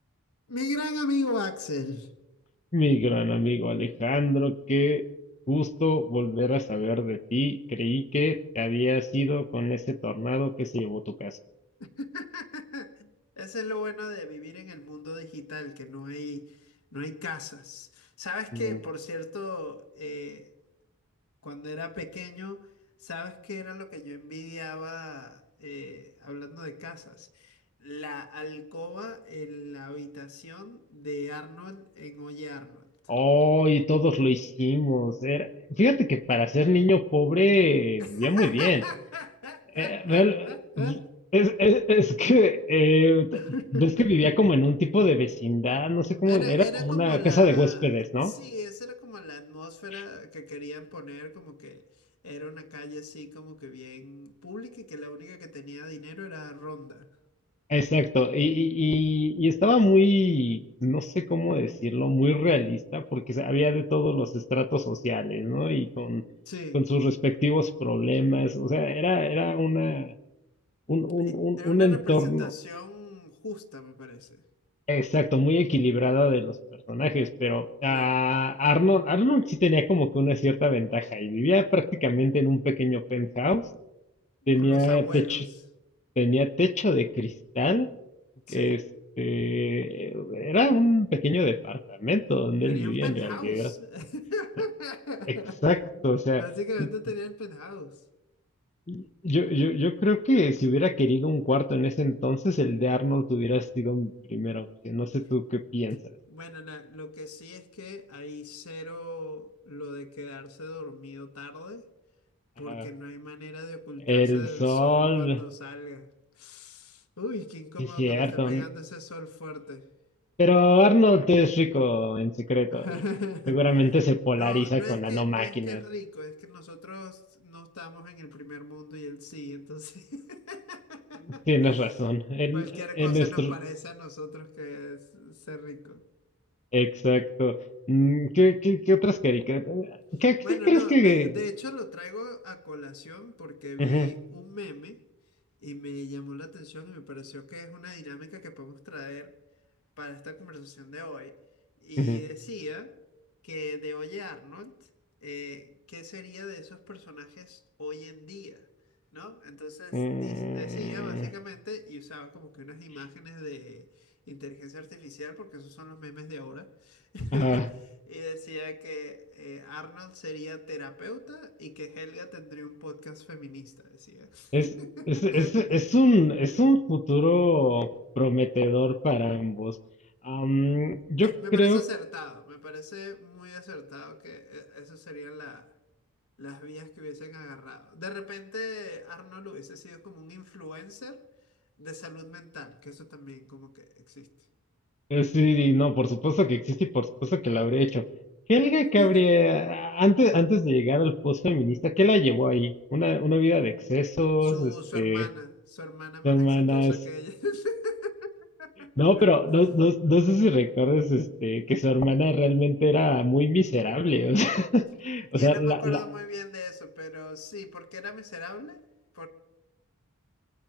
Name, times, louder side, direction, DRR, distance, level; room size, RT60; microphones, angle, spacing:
voice 1, 0.5-2.1 11.8-13.1 13.4-16.6 16.9-20.5 21.4-22.7 23.0-32.8 38.0-41.0 43.3-44.1 46.3-47.9 48.2-51.8 52.2-57.1 66.5-66.8 71.6-74.4 77.9-78.2 84.6-85.4 88.5-88.8 92.6-95.9 96.4-98.0 106.3-111.9 112.6-116.1 116.4-119.8 122.7-124.0 124.4-131.5 132.5-136.0 140.4-145.0 145.6-149.3 150.0-151.3 151.8-152.9 153.4-154.7 155.2-158.6 159.1-163.9 164.3-167.6 168.1-175.5 181.2-185.6 186.4-191.2 191.8-194.3 199.0-199.2 204.4-209.1 215.3-218.8 219.1-219.3, left 2 dB, 85° left, 9 dB, 1.5 m, -38 dB
voice 2, 2.7-5.0 5.5-11.3 18.7-18.8 33.1-35.5 35.8-38.8 39.8-40.5 40.8-41.0 41.3-43.3 43.7-48.3 49.9-50.0 57.7-66.2 66.7-70.1 70.9-72.5 74.9-76.5 76.9-83.6 84.5-85.4 86.2-87.9 88.5-88.8 89.2-93.7 95.6-95.8 96.0-96.4 96.8-96.9 98.9-106.0 112.7-112.9 114.1-115.4 117.8-118.6 120.4-122.9 123.5-125.8 131.5-132.7 133.0-133.5 136.7-137.6 137.9-141.3 143.8-144.1 152.0-152.2 159.9-161.3 167.3-167.6 174.5-174.7 175.1-177.9 178.2-179.8 180.2-181.8 195.1-198.0 198.5-205.3 206.2-206.9 209.0-216.0, left 2 dB, 30° left, 12 dB, 0.8 m, -24 dB
23.5 x 16.5 x 3.1 m, 0.94 s
head